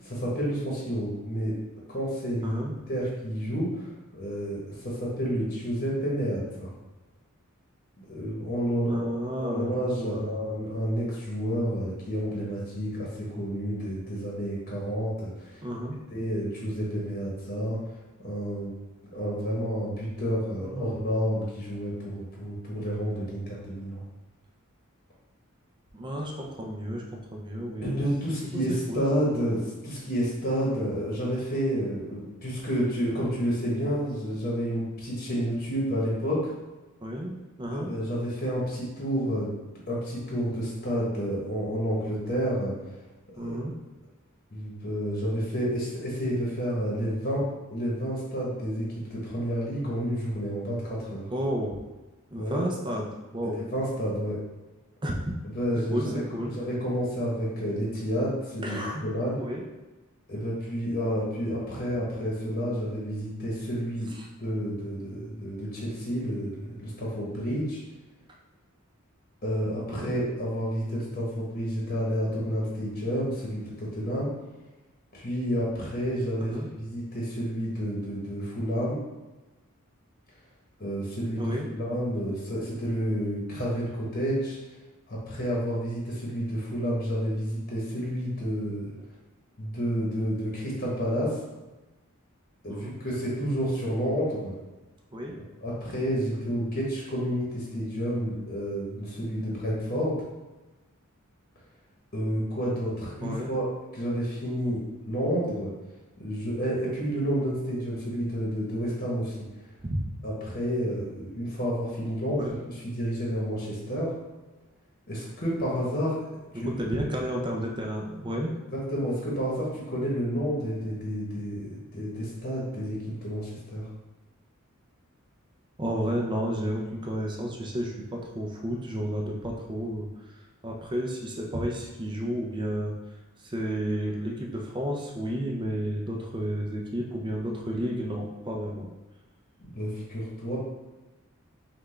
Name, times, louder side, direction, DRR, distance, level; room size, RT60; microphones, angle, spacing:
voice 1, 0.0-1.5 1.9-2.6 2.9-6.7 8.1-9.1 9.4-15.6 16.1-17.8 18.2-18.7 19.1-24.0 27.8-36.5 37.7-39.5 39.9-42.9 43.3-43.6 44.5-51.3 52.4-52.6 53.4-54.4 55.5-59.4 60.3-64.1 64.4-67.8 69.4-74.3 75.1-79.0 80.8-84.6 85.1-88.9 89.6-91.4 92.6-94.5 95.6-100.2 102.1-103.6 103.9-105.7 106.2-109.5 110.2-114.1 115.1-116.2 116.5-116.7 117.0-117.1 118.7-123.9 139.6-140.6, equal, 40° left, -5 dB, 1.0 m, -30 dB
voice 2, 2.4-2.7 8.9-9.7 10.0-10.5 15.6-16.0 20.6-21.0 25.9-28.0 28.5-29.0 29.3-29.4 37.0-37.9 43.4-43.7 51.3-51.8 52.3-53.1 53.3-53.6 55.0-55.3 55.7-56.5 58.6-59.0 59.3-59.6 69.9-70.1 76.4-76.7 81.4-81.7 92.7-93.0 95.1-95.4 103.2-103.5 109.8-110.1 112.4-112.5 116.5-118.5 125.8-130.1 130.6-132.9 133.4-138.9, equal, 20° right, -1 dB, 0.5 m, -32 dB
5.7 x 2.4 x 3.2 m, 1.1 s
head